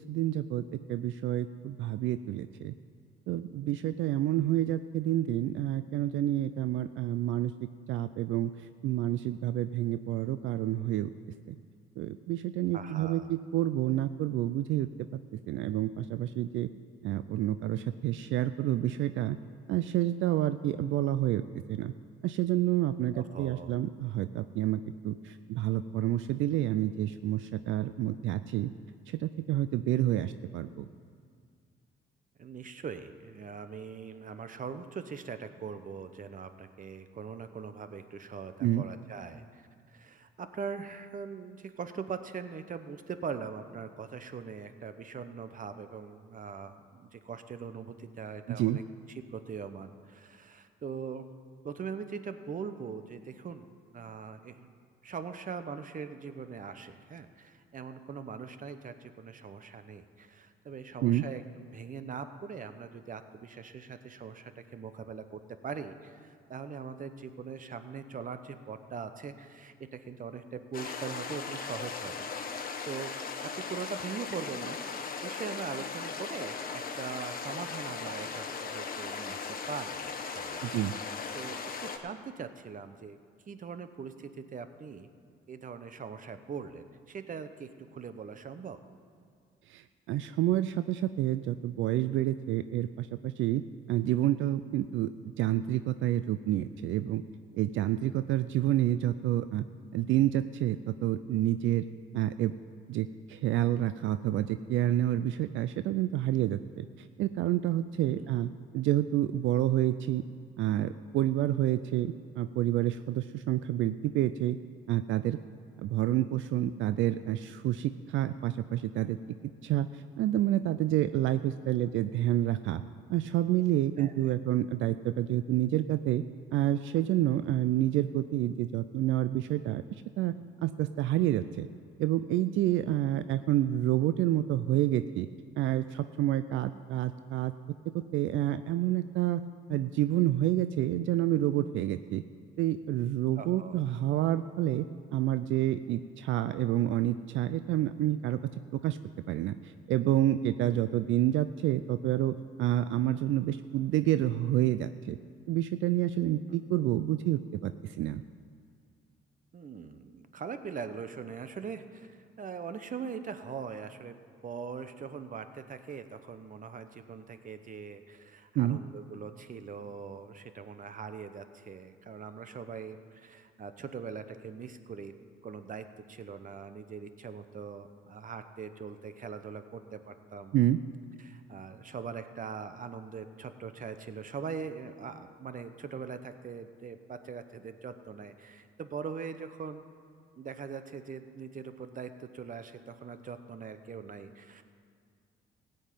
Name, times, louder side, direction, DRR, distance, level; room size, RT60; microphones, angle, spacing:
voice 1, 0.1-2.7 3.3-7.5 7.9-11.1 11.5-11.6 12.0-14.9 15.5-16.7 17.0-19.4 19.7-21.4 21.7-21.9 22.2-28.7 29.1-30.9 38.6-38.8 48.5-48.8 61.0-61.2 80.6-80.9 89.7-93.6 93.9-95.1 95.4-97.2 97.5-99.6 99.9-101.8 102.1-102.5 102.9-108.5 108.7-110.2 110.6-114.6 114.9-115.4 115.8-119.2 119.6-122.8 123.1-126.2 126.5-129.8 130.2-130.3 130.6-131.7 132.0-135.3 135.6-137.5 137.9-139.4 139.7-142.2 142.6-144.9 145.1-148.4 148.7-149.0 149.3-155.2 155.5-158.2 168.6-168.8 180.5-180.8, right 13 dB, 80° right, 12 dB, 0.4 m, -29 dB
voice 2, 12.7-13.3 23.1-23.8 32.4-48.8 49.1-51.3 51.6-53.7 53.9-54.7 55.0-73.1 73.4-80.7 81.0-83.2 83.5-85.1 85.5-88.8 108.1-108.3 124.0-124.3 132.8-133.0 143.4-143.8 156.2-156.6 159.5-175.1 175.4-180.6 181.2-189.8 190.4-194.6, right 6 dB, 45° right, 10 dB, 0.9 m, -42 dB
sound 1, 70.7-82.0, left 5 dB, 45° left, 1.2 m, -38 dB
16.0 x 5.4 x 9.1 m, 2.1 s
cardioid pair, 90°, 20 cm